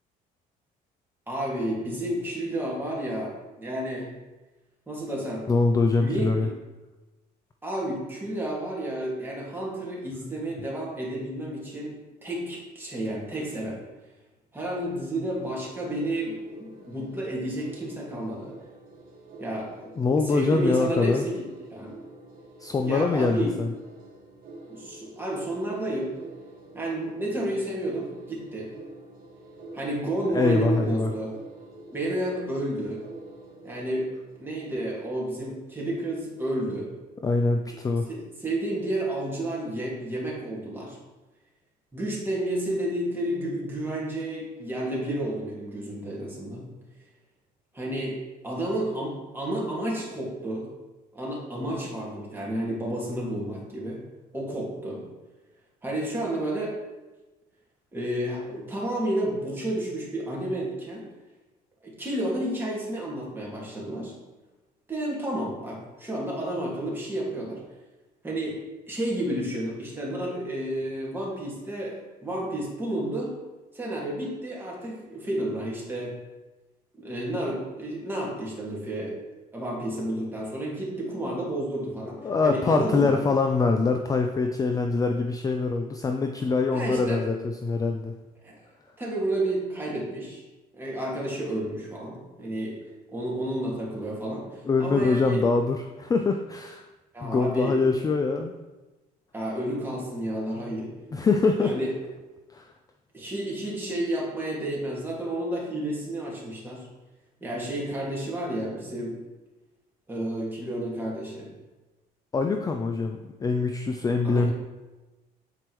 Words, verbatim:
Abi bizim Kübra var ya, yani nasıl desem, Ne oldu hocam Küle, Kilo'ya? abi Kübra var ya, yani Hunter'ı izlemeye devam edebilmem için tek şey, yani tek sebep. Herhalde dizide başka beni mutlu edecek kimse kalmadı. Ya Ne oldu hocam sevdiğim ya o insanların kadar? hepsi yani, Sonlara ya mı geldin abi, sen? abi sonlardayım. Yani Netero'yu seviyordum, gitti. Hani Gon Eyvah moralimi eyvah. bozdu. Merian öldü. Yani neydi o, bizim kedi kız öldü. Aynen Pito. Se- sevdiğim diğer avcılar ye- yemek oldular. Güç dengesi dedikleri gü- güvence yerle bir oldu benim gözümde en azından. Hani adamın am- ana amaç koptu. Ana amaç vardı bir tane, hani babasını bulmak gibi. O koptu. Hani şu anda böyle e, tamamıyla boşa düşmüş bir animeyken Killua'nın hikayesini anlatmaya başladılar. Dedim tamam, bak şu anda adam akıllı bir şey yapıyorlar. Hani şey gibi düşünün işte, Nar- e, One Piece'te One Piece bulundu. Senaryo bitti, artık filmler işte e, Nar e, ne yaptı işte Luffy One Piece'i bulduktan sonra gitti kumarda bozdurdu falan. Aa, Hani partiler adamın, falan verdiler. Tayfa içi eğlenceler gibi şeyler oldu. Sen de Kilo'yu ha onlara işte, benzetiyorsun herhalde. tabii burada bir kaybetmiş. E, arkadaşı ölmüş falan. Hani onun, onunla takılıyor falan. Ama Ölmedi hocam yani daha dur. ya Gon daha abi, yaşıyor ya. ya ölü kalsın ya, daha iyi. Yani hiç, hiç şey yapmaya değmez. Zaten onun da hilesini açmışlar. Ya şeyin kardeşi var ya, bizim e, Killua'nın kardeşi. Aluka mı hocam? En güçlüsü, en bilen. Ay,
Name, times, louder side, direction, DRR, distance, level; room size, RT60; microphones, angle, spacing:
voice 1, 1.3-4.1 4.9-5.4 6.0-6.5 7.6-11.9 12.2-13.8 14.5-18.5 19.4-19.9 20.2-21.4 21.7-21.9 22.9-23.5 24.7-26.2 26.7-28.7 29.7-31.3 31.9-33.0 33.6-34.1 34.4-36.9 37.7-37.8 38.1-41.0 41.9-46.7 47.7-50.7 51.1-54.0 54.3-55.0 55.8-56.8 57.9-61.1 61.8-64.1 64.9-67.6 68.2-68.6 68.9-73.3 73.7-76.2 77.0-79.2 79.5-83.2 86.7-87.3 88.4-88.6 89.0-90.4 90.7-92.8 93.1-95.4 97.1-97.8 99.3-100.9 101.6-101.9 103.1-106.9 107.4-109.2 110.1-111.5 114.2-114.5, right 1 dB, 10° right, -4 dB, 1.9 m, -31 dB
voice 2, 5.5-6.5 20.0-21.2 22.6-23.7 30.3-31.1 37.2-38.1 82.2-88.1 94.7-96.8 97.2-98.5 101.1-101.7 102.5-102.7 112.3-114.5, left 4 dB, 20° left, 4 dB, 0.4 m, -24 dB
sound 1, 15.3-34.7, right 2 dB, 55° right, 1.7 m, -47 dB
7.8 x 4.5 x 3.0 m, 1.1 s
cardioid pair, 110°, 17 cm